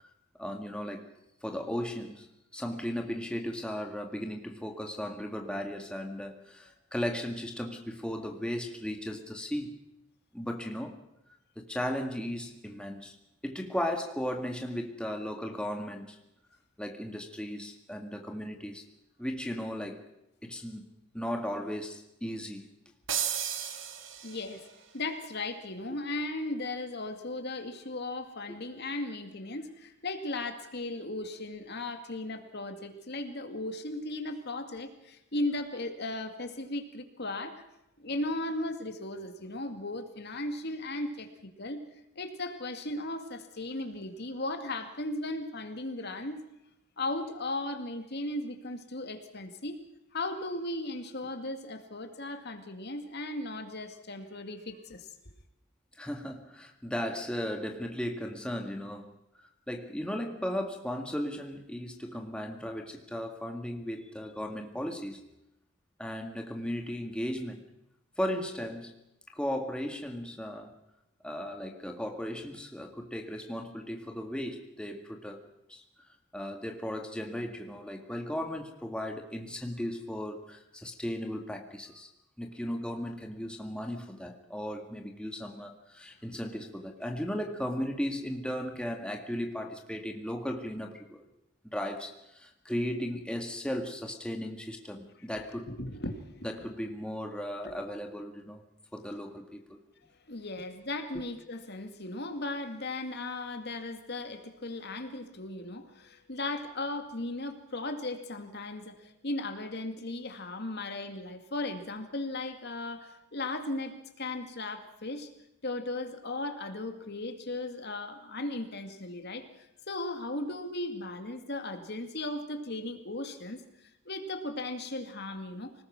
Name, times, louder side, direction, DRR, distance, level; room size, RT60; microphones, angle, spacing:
voice 1, 0.4-1.0 1.4-2.3 2.5-9.8 10.3-11.0 11.6-13.2 13.4-16.2 16.8-18.8 19.2-20.0 20.4-20.9 21.1-22.7 25.9-26.0 28.5-28.6 56.0-59.1 59.4-65.3 66.0-67.6 68.2-68.9 69.3-70.7 71.2-75.4 75.7-75.8 76.3-82.1 82.4-91.2 91.7-95.7 96.4-98.6 98.9-99.8, equal, 5° left, 3 dB, 1.8 m, -36 dB
sound 1, 23.1-24.7, right 9 dB, 70° right, 2.2 m, -34 dB
voice 2, 24.2-24.6 24.9-37.6 38.0-41.3 41.6-41.8 42.2-46.4 47.0-49.8 50.1-55.1 95.7-96.5 97.6-97.8 100.3-115.3 115.6-125.7, left 2 dB, 55° left, 6 dB, 2.3 m, -36 dB
26.0 x 19.5 x 6.1 m, 0.86 s
head